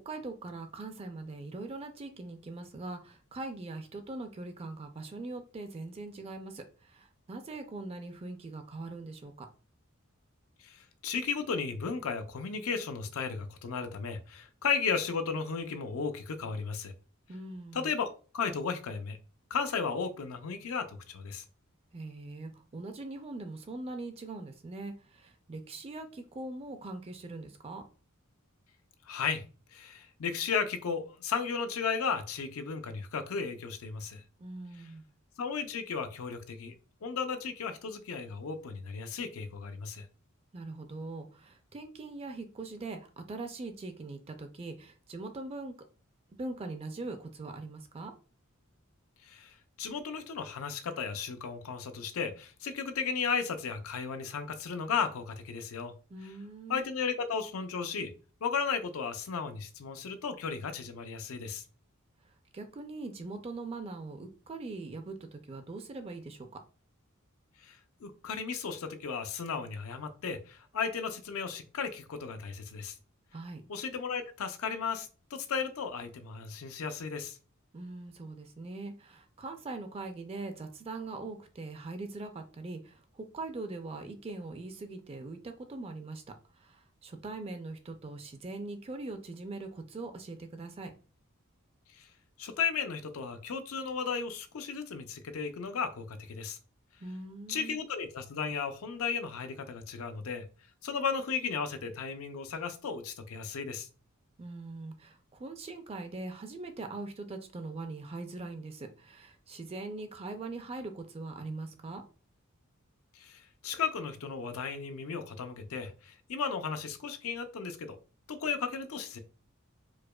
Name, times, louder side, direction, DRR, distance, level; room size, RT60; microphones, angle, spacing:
voice 1, 0.0-9.5 17.3-17.9 21.9-27.8 34.4-35.0 40.5-45.7 46.4-48.1 56.1-56.8 62.5-66.5 73.3-73.6 77.7-86.2 86.6-90.9 97.0-97.8 104.4-112.0, right 3 dB, 25° right, 6 dB, 0.4 m, -41 dB
voice 2, 10.6-16.9 17.7-18.1 18.3-19.2 19.5-21.4 29.1-29.4 29.7-34.2 35.4-36.7 37.0-40.1 49.2-55.9 56.2-56.3 56.7-58.1 58.4-61.6 67.6-72.9 73.7-77.4 92.0-92.1 92.4-96.6 97.5-100.4 100.8-103.9 113.1-118.0 118.3-119.2, left 5 dB, 75° left, 8 dB, 0.5 m, -35 dB
4.7 x 2.1 x 2.2 m, 0.37 s
head